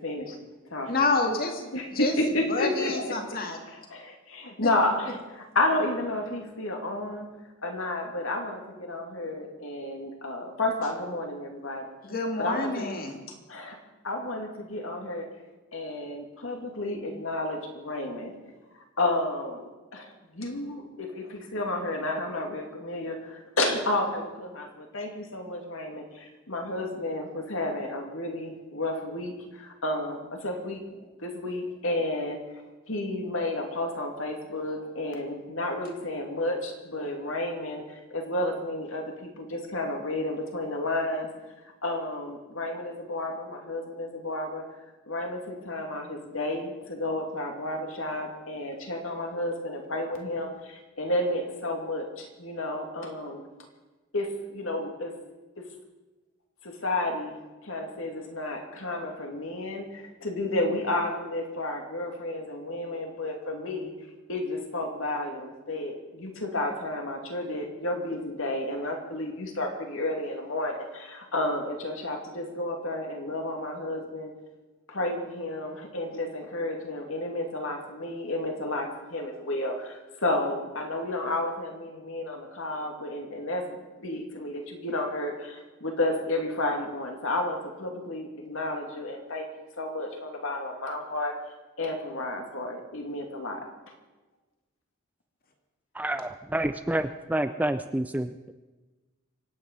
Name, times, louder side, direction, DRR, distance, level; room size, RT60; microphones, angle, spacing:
voice 1, 0.0-0.4 0.7-1.1 1.7-3.0 4.3-7.3 7.6-11.8 12.4-12.9 13.5-13.8 14.0-15.3 15.7-18.3 19.0-32.4 32.9-41.3 41.8-44.6 45.1-53.4 54.1-55.2 56.6-63.9 64.3-74.3 74.9-89.5 89.8-91.4 91.8-93.7, left 1 dB, 65° left, 2 dB, 2.7 m, -31 dB
voice 2, 0.9-2.1 2.5-3.6 12.0-13.1, left 3 dB, 40° left, 3 dB, 2.3 m, -28 dB
voice 3, 95.9-98.5, right 1 dB, 5° right, 9 dB, 0.4 m, -29 dB
25.0 x 9.3 x 5.5 m, 1.2 s
head